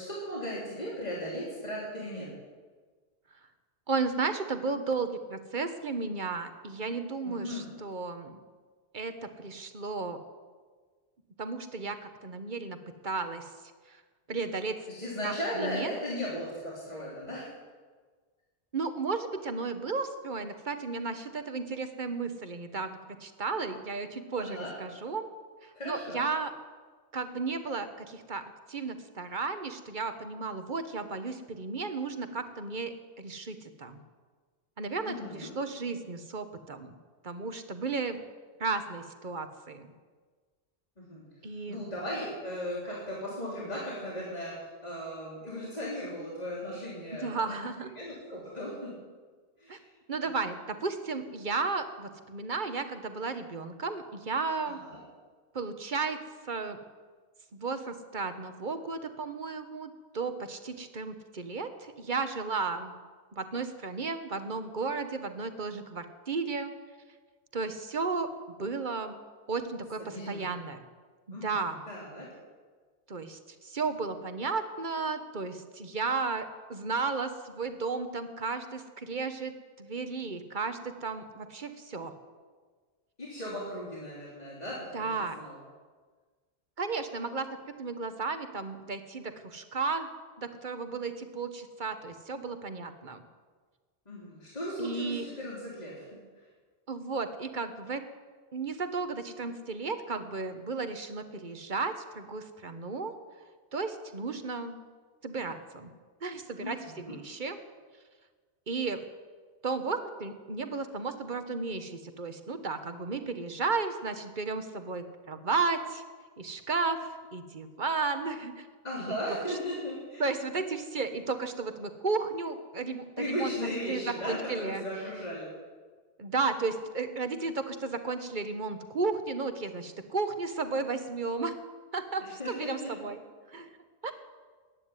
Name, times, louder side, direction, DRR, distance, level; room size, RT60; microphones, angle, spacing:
voice 1, 0.0-2.3 7.2-7.7 14.9-17.5 24.4-24.7 25.7-26.2 35.1-35.5 41.0-41.2 41.7-47.6 47.9-48.9 49.6-49.9 50.2-50.3 54.8-55.0 70.1-70.5 71.3-72.3 83.2-85.6 94.1-96.1 106.6-107.2 118.8-120.3 123.2-125.5 132.2-132.9 134.0-134.1, equal, 35° left, -6 dB, 3.7 m, -37 dB
voice 2, 3.9-8.4 8.9-10.2 11.4-12.8 13.0-13.5 13.9-14.0 14.3-14.9 15.2-16.0 18.7-25.3 25.6-26.5 27.1-28.4 28.7-34.0 34.8-36.9 37.2-38.2 38.6-39.9 41.4-41.8 47.2-47.9 49.7-49.8 50.1-50.6 50.8-54.8 55.5-56.2 56.4-56.8 57.5-62.9 63.3-66.7 67.5-68.3 68.6-69.1 69.5-70.8 71.3-71.8 73.1-79.5 79.8-82.1 84.9-85.4 86.8-87.5 87.8-90.1 90.4-93.2 94.8-95.2 96.9-98.0 98.5-103.2 103.7-104.8 105.2-105.9 106.2-107.6 108.7-109.0 109.6-116.0 116.4-118.7 120.2-123.5 123.9-124.8 126.2-131.5 131.9-133.2 133.5-133.7 134.0-134.1, right 4 dB, 45° right, 9 dB, 1.3 m, -34 dB
15.0 x 10.0 x 9.6 m, 1.5 s
omnidirectional pair, 1.1 m